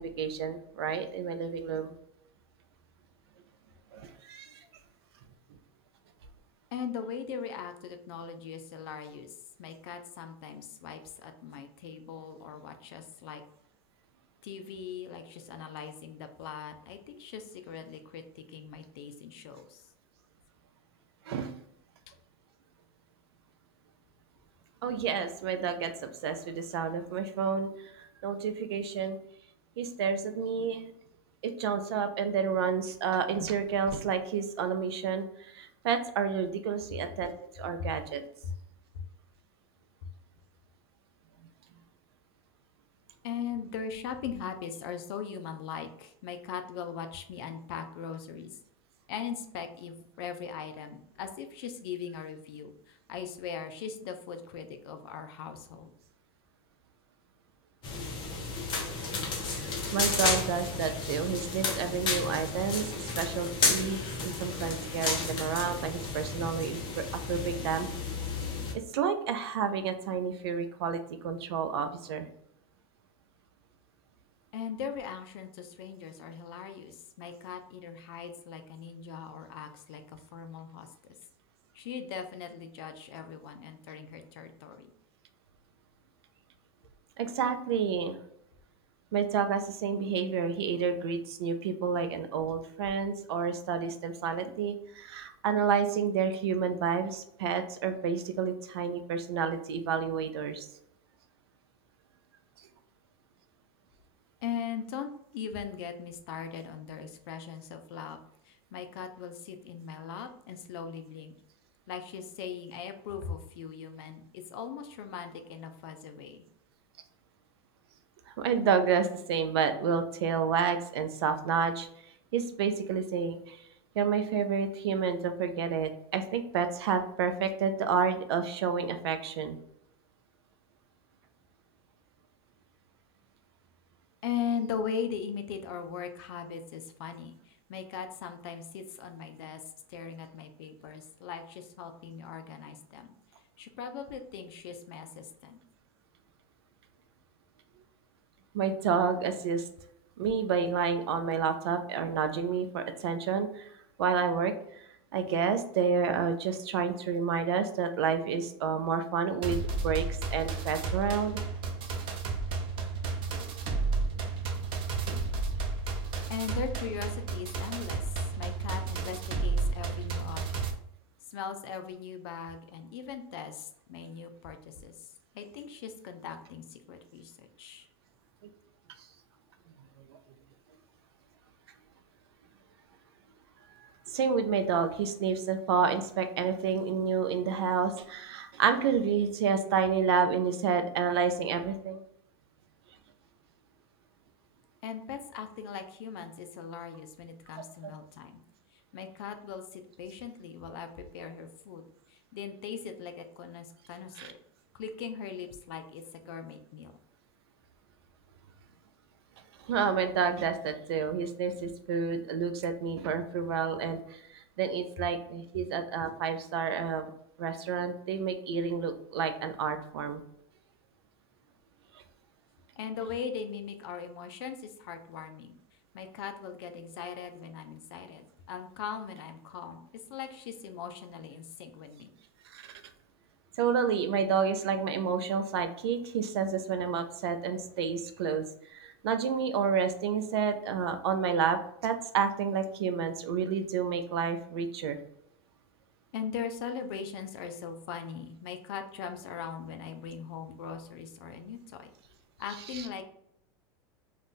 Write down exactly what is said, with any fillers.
vacation, right? In my living room. And the way they react to technology is hilarious. My cat sometimes swipes at my table or watches like T V, like she's analyzing the plot. I think she's secretly critiquing my taste in shows. Oh yes, my dog gets obsessed with the sound of my phone notification. He stares at me, it jumps up and then runs uh, in circles like he's on a mission. Pets are ridiculously attached to our gadgets. And their shopping habits are so human like. My cat will watch me unpack groceries and inspect if every item as if she's giving a review. I swear she's the food critic of our household. My dog does that too. He sniffs every new item, special treats, and sometimes carries them around like his personally approving them. It's like a, having a tiny furry quality control officer. And their reactions to strangers are hilarious. My cat either hides like a ninja or acts like a formal hostess. She definitely judged everyone entering her territory. Exactly. My dog has the same behavior. He either greets new people like an old friends or studies them silently, analyzing their human vibes. Pets are basically tiny personality evaluators. And don't even get me started on their expressions of love. My cat will sit in my lap and slowly blink, like she's saying, I approve of you, human. It's almost romantic in a fuzzy way. My dog does the same, but will tail wags and soft nudge. He's basically saying, "You're my favorite human, don't forget it." I think pets have perfected the art of showing affection. And the way they imitate our work habits is funny. My cat sometimes sits on my desk staring at my papers like she's helping me organize them. She probably thinks she's my assistant. My dog assists me by lying on my laptop or nudging me for attention while I work. I guess they're uh, just trying to remind us that life is uh, more fun with breaks and pets around. And their curiosity is endless. My cat investigates every new object, smells every new bag, and even tests my new purchases. I think she's conducting secret research. Same with my dog. He sniffs and paw inspect anything new in the house. I'm convinced he has tiny lab in his head analyzing everything. And pets acting like humans is hilarious when it comes to mealtime. My cat will sit patiently while I prepare her food, then taste it like a connois- connoisseur, clicking her lips like it's a gourmet meal. Oh, my dog does that too. He sniffs his food, looks at me for approval, and then it's like he's at a five star um, restaurant. They make eating look like an art form. And the way they mimic our emotions is heartwarming. My cat will get excited when I'm excited, and calm when I'm calm. It's like she's emotionally in sync with me. Totally, my dog is like my emotional sidekick. He senses when I'm upset and stays close, nudging me or resting his head uh, on my lap. Pets acting like humans really do make life richer. And their celebrations are so funny. My cat jumps around when I bring home groceries or a new toy, acting like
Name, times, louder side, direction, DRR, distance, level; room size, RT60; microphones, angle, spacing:
voice 1, 0.0-2.0 3.9-4.6 21.3-21.5 24.8-29.2 29.8-30.9 31.4-38.2 59.5-67.9 68.9-72.3 87.2-88.2 89.1-100.7 118.3-123.6 124.0-129.6 148.5-149.7 150.2-153.7 154.0-161.4 179.0-179.1 180.0-180.2 184.1-192.0 197.8-197.9 204.2-204.3 209.6-217.1 217.4-220.2 221.9-222.0 232.4-232.8 233.6-238.4 238.7-245.0 252.7-252.9, right 6 dB, 80° right, 9 dB, 0.4 m, -30 dB
voice 2, 6.7-13.4 14.4-19.8 37.8-37.9 38.5-38.6 38.9-39.0 43.2-48.5 49.1-55.9 74.5-80.9 81.7-84.9 104.4-108.2 108.4-111.3 111.9-116.4 134.2-139.6 139.9-143.1 143.6-145.6 166.3-170.6 171.3-174.9 175.3-177.9 194.8-198.4 198.9-201.8 202.1-204.3 204.8-206.9 222.8-225.5 225.9-229.8 230.1-232.1 246.1-251.9 252.4-253.0, left 7 dB, 75° left, 8 dB, 0.5 m, -40 dB
sound 1, 57.8-68.7, left 4 dB, 40° left, 0.8 m, -32 dB
sound 2, 159.4-170.7, right 4 dB, 40° right, 0.6 m, -32 dB
2.5 x 2.4 x 3.6 m, 0.72 s
hypercardioid pair, 110°, 13 cm